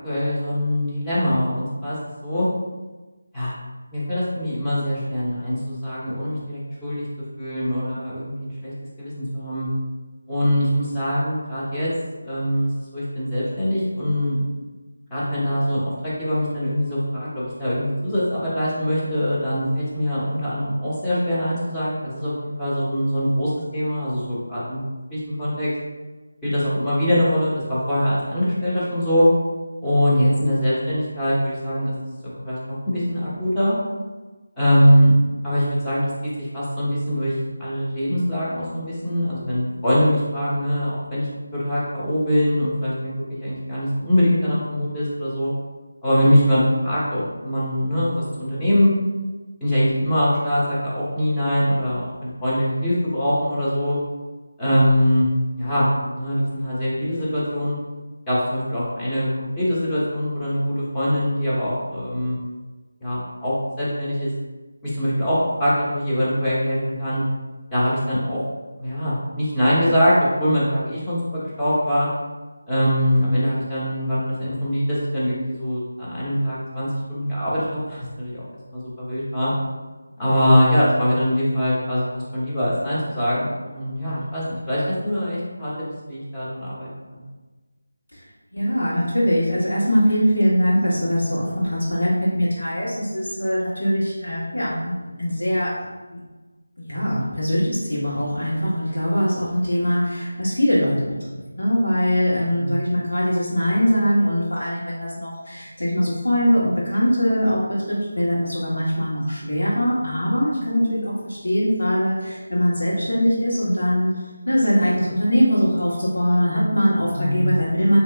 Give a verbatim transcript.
Aktuell so 'n Dilemma. Und zwar ist es so, ja, mir fällt das irgendwie immer sehr schwer, nein zu sagen, ohne mich direkt schuldig zu fühlen oder irgendwie 'n schlechtes Gewissen zu haben. Und ich muss sagen, grad jetzt, ähm, ist es so, ich bin selbstständig und grad wenn da so 'n Auftraggeber mich dann irgendwie so fragt, ob ich da irgendwie Zusatzarbeit leisten möchte, dann fällt's mir unter anderem auch sehr schwer, nein zu sagen. Das ist auf jeden Fall so 'n so 'n großes Thema. Also, so grad im beruflichen Kontext spielt das auch immer wieder 'ne Rolle. Das war vorher als Angestellter schon so. Und jetzt in der Selbstständigkeit würde ich sagen, das ist, äh, vielleicht noch 'n bisschen akuter. Ähm, aber ich würde sagen, das zieht sich fast so 'n bisschen durch alle Lebenslagen auch so 'n bisschen. Also, wenn Freunde mich fragen, ne, auch wenn ich total K O bin und vielleicht mir wirklich eigentlich gar nicht so unbedingt danach zumute ist oder so. Aber wenn mich jemand fragt, ob man ne, was zu unternehmen, bin ich eigentlich immer am Start, sage da auch nie nein oder auch wenn Freunde Hilfe brauchen oder so. Ähm, ja, ne, das sind halt sehr viele Situationen. Gab zum Beispiel auch eine konkrete Situation, wo dann 'ne gute Freundin, die aber auch, ähm, ja, auch selbstständig ist, mich zum Beispiel auch gefragt hat, ob ich ihr bei 'nem Projekt helfen kann. Da habe ich dann auch, ja, nicht nein gesagt, obwohl mein Tag eh schon super gestaubt war. Ähm, am Ende habe ich dann war dann das Ende vom Lied, dass ich dann irgendwie so an einem Tag zwanzig Stunden gearbeitet habe, was natürlich auch erst mal super wild war. Aber ja, das war mir dann in dem Fall quasi fast schon lieber, als nein zu sagen. Und ja, ich weiß nicht, vielleicht hast du da echt 'n paar Tipps, wie ich da dran arbeiten kann. Ja, natürlich. Also, erst mal vielen, vielen Dank, dass du das so offen und transparent mit mir teilst. Das ist, äh, natürlich, äh, ja, 'n ein sehr, j ja, persönliches Thema auch einfach. Und ich glaube, es ist auch 'n Thema, was viele Leute betrifft, ne? Weil, ähm, sage ich mal, grad dieses Nein sagen und vor allen Dingen, wenn das noch, sage ich mal, so Freunde und Bekannte auch betrifft, fällt einem das sogar manchmal noch schwerer. Aber ich kann natürlich auch verstehen, grade wenn man selbstständig ist und dann, ne, sein eigenes Unternehmen versucht aufzubauen, dann hat man 'n Auftraggeber, da will man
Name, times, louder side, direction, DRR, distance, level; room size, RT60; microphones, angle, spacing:
voice 1, 0.0-2.0 2.2-2.5 3.3-3.5 3.9-7.1 7.4-8.7 9.0-9.7 10.3-11.9 12.2-14.4 15.1-24.8 25.1-25.7 26.4-29.3 29.8-31.9 32.4-33.8 34.6-35.1 35.4-37.3 37.6-45.5 46.0-48.9 49.6-54.0 54.6-55.3 55.5-57.8 58.3-62.4 63.0-64.3 64.8-67.2 67.7-68.4 68.8-72.1 72.7-78.4 78.7-79.5 80.2-85.7 86.1-87.2 102.5-102.8 117.1-117.5, equal, 10° left, -11 dB, 0.9 m, -22 dB
voice 2, 26.4-26.8 80.2-80.6 88.1-88.2 88.5-95.7 96.1-96.2 96.8-114.1 114.4-118.0, equal, 70° left, -9 dB, 1.4 m, -22 dB
3.1 x 2.8 x 3.4 m, 1.2 s
figure-of-eight pair, 160°, 0 cm